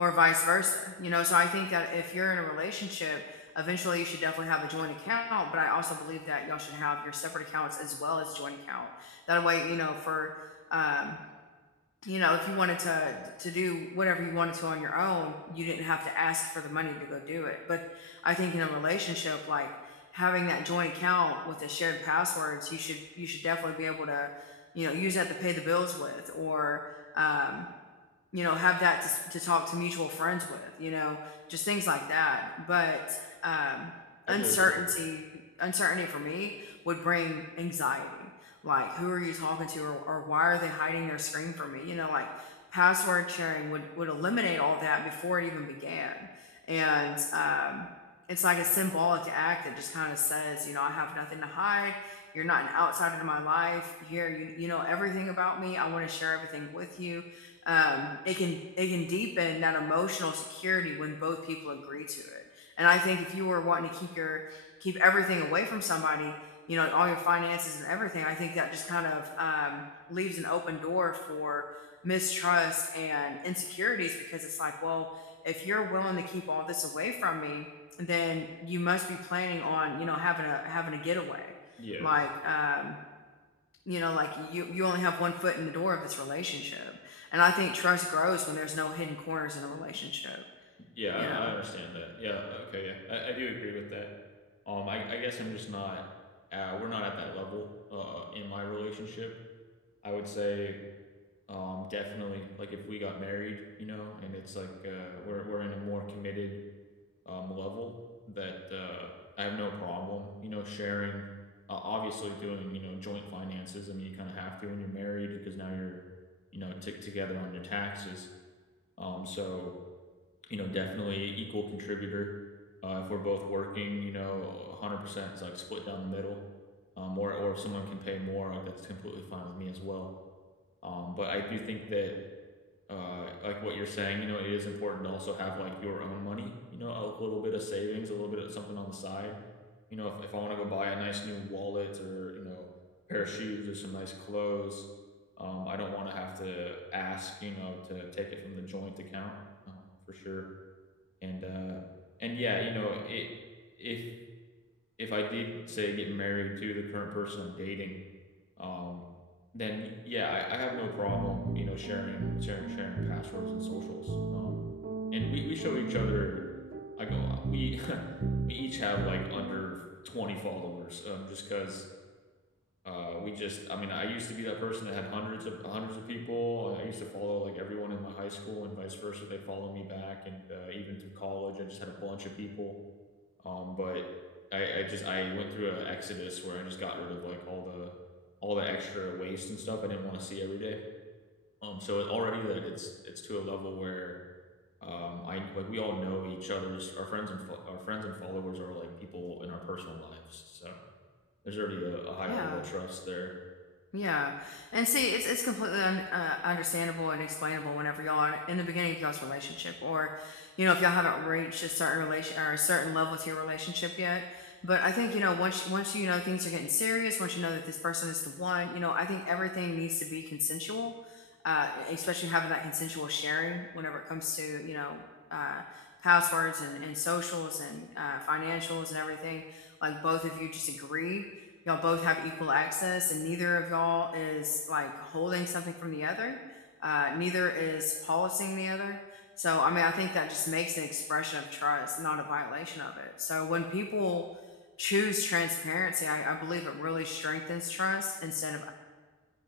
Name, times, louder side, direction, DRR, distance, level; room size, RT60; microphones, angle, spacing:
voice 1, 0.0-10.3 10.7-11.2 12.0-26.8 27.1-27.7 28.3-33.9 34.3-47.9 48.3-66.3 66.7-69.8 70.1-77.7 78.0-81.5 81.7-83.0 83.9-90.4 91.2-91.4 202.3-202.6 203.9-231.2 231.7-244.2 244.8-248.7, left 5 dB, 90° left, 6 dB, 0.8 m, -31 dB
voice 2, 34.3-34.8 81.8-82.1 91.0-94.1 94.7-96.0 96.5-99.3 100.0-100.8 101.5-106.6 107.3-108.0 108.3-109.1 109.4-111.3 111.7-116.0 116.5-118.3 119.0-119.7 120.5-122.3 122.8-126.4 127.0-130.1 130.8-132.2 132.9-139.4 139.9-142.7 143.1-144.8 145.4-149.3 149.7-150.4 151.2-151.8 152.2-153.3 153.8-154.0 155.0-158.0 158.6-159.0 159.5-164.6 165.1-166.4 167.0-168.0 168.5-171.8 172.8-182.7 183.4-184.0 184.5-187.9 188.4-190.8 191.6-194.1 194.8-200.8 201.4-203.3, left 2 dB, 40° left, 2 dB, 2.1 m, -37 dB
sound 1, 160.7-169.6, right 3 dB, 45° right, 0.5 m, -36 dB
11.0 x 10.5 x 9.0 m, 1.4 s
head